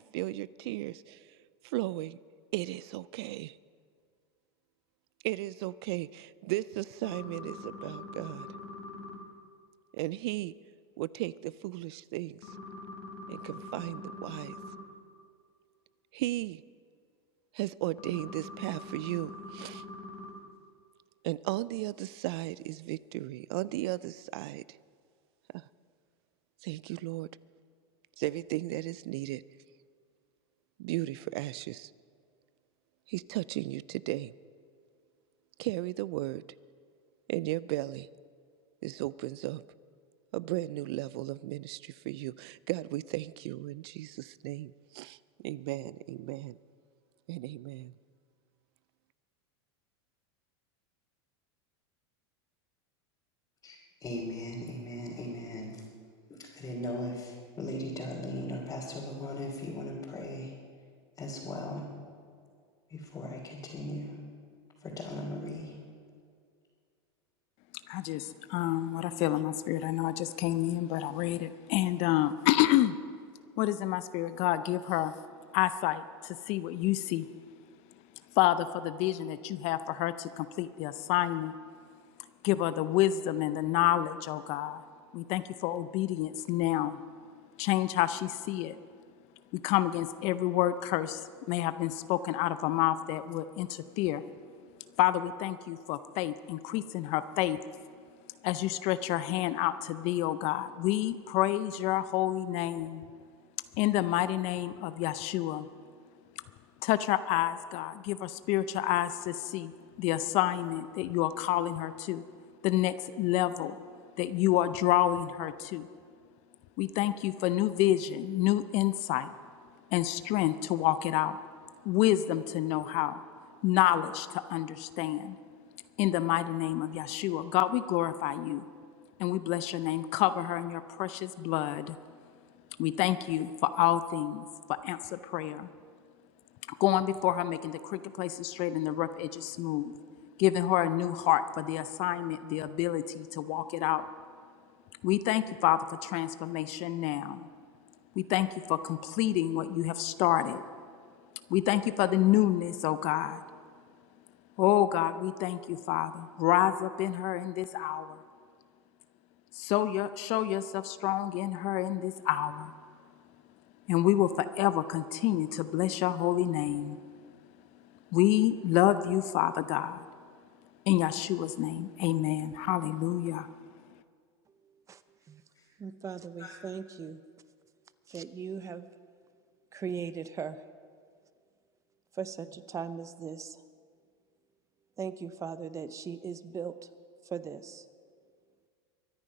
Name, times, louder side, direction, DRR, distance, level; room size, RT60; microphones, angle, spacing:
voice 1, 0.0-1.3 1.6-2.2 2.5-3.6 5.2-8.5 9.9-10.5 11.0-12.6 13.3-14.5 16.1-16.6 17.5-19.8 21.2-24.8 25.5-25.7 26.6-27.3 28.2-29.4 30.8-31.9 33.1-34.3 35.6-36.4 37.3-38.1 38.8-39.6 40.3-46.6 47.3-47.9, right 17 dB, 65° right, 20 dB, 0.4 m, -35 dB
sound 1, 7.0-9.2 12.4-14.8 18.0-20.3, left 2 dB, 75° left, 3.4 m, -44 dB
voice 2, 53.6-55.8 56.3-60.5 61.2-61.9 62.9-64.2 64.8-65.8 175.6-175.7 176.4-176.5, left 1 dB, 25° left, -4 dB, 3.1 m, -38 dB
voice 3, 67.9-73.0 73.6-75.1 75.5-77.3 78.4-81.5 82.4-84.8 85.1-87.0 87.6-88.8 89.5-91.2 91.5-94.2 95.0-97.6 98.4-103.0 103.8-105.7 106.8-109.7 110.0-112.2 112.6-113.8 114.2-115.9 116.8-119.3 119.9-121.4 121.8-123.2 123.6-125.4 126.0-128.6 129.2-132.0 132.8-134.4 134.8-135.7 136.8-139.9 140.4-144.0 145.0-147.5 148.2-150.6 151.5-153.4 154.6-158.2 159.5-162.7 163.9-167.0 168.1-170.0 170.9-173.5, left 14 dB, 50° left, 13 dB, 0.6 m, -28 dB
voice 4, 175.8-177.2 178.1-178.9 179.7-180.6 182.1-183.6 185.0-186.9 187.2-187.9, right 6 dB, 20° right, 14 dB, 0.7 m, -39 dB
23.5 x 9.7 x 5.4 m, 2.1 s
hypercardioid pair, 110°, 14 cm